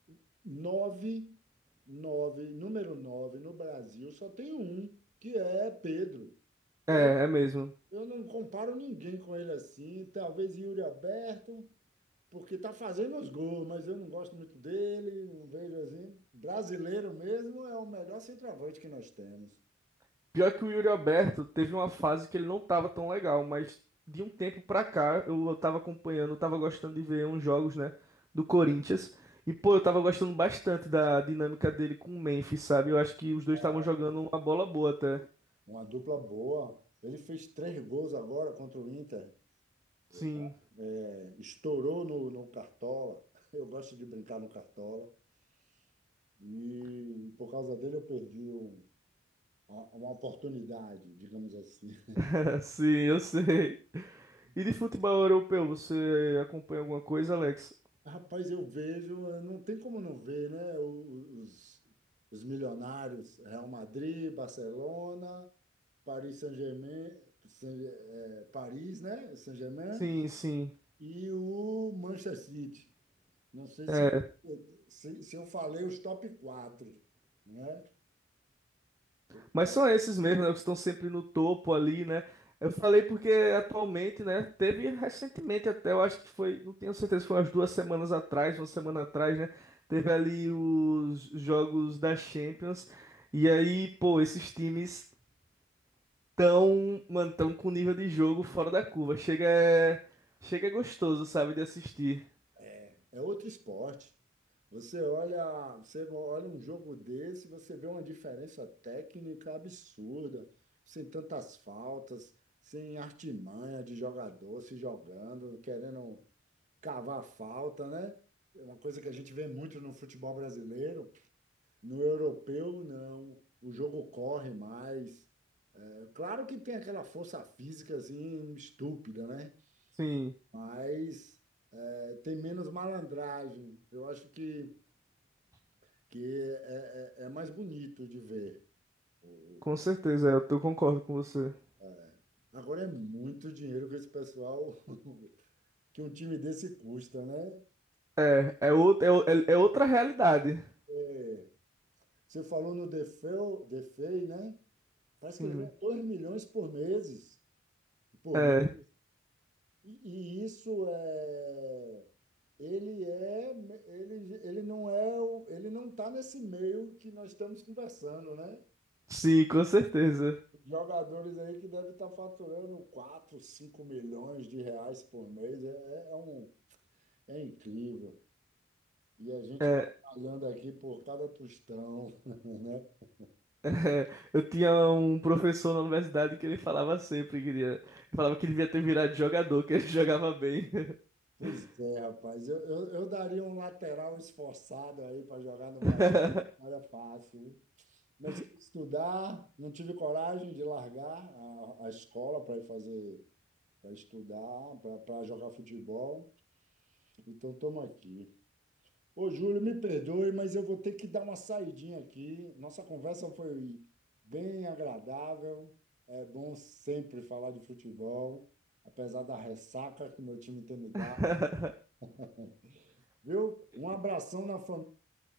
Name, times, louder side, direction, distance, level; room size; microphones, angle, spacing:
voice 1, 0.4-1.4 1.9-6.3 6.9-7.1 7.9-11.7 12.3-19.5 33.5-33.9 35.7-39.3 40.1-43.2 43.5-45.1 46.4-48.8 49.7-52.2 54.4-54.5 58.0-61.8 62.3-65.5 66.1-70.1 71.0-72.9 73.5-74.1 74.4-77.0 77.5-77.9 79.3-79.8 102.6-104.1 104.7-110.5 110.9-112.3 112.7-116.2 116.8-118.2 118.5-121.1 121.8-125.2 125.7-129.5 130.5-131.3 131.7-134.7 136.1-138.6 139.2-139.8 141.8-142.1 142.5-145.3 145.9-147.6 150.9-151.5 152.3-154.6 155.2-157.3 158.2-158.6 159.8-162.1 162.6-168.6 170.7-176.5 177.3-178.1 179.2-182.9 183.2-183.3 191.4-196.1 196.6-197.6 198.2-203.2 203.8-206.3 207.3-208.3 209.2-213.8 214.3-215.7 216.1-218.5 219.0-221.2 222.0-222.9 223.2-224.8, right 1 dB, 40° right, 2.3 m, -39 dB
voice 2, 6.9-7.7 20.3-23.7 24.1-27.9 28.3-35.2 40.1-40.5 52.2-57.7 70.0-70.7 73.9-74.2 79.5-95.0 96.4-100.0 100.4-102.2 130.0-130.3 139.7-141.5 148.2-150.7 155.4-155.7 158.3-158.7 169.1-170.4 179.6-179.8 183.6-190.9 191.4-191.6 195.8-196.4 198.3-198.4 220.9-221.7, right 1 dB, 15° right, 0.9 m, -29 dB
14.0 x 13.5 x 4.8 m
head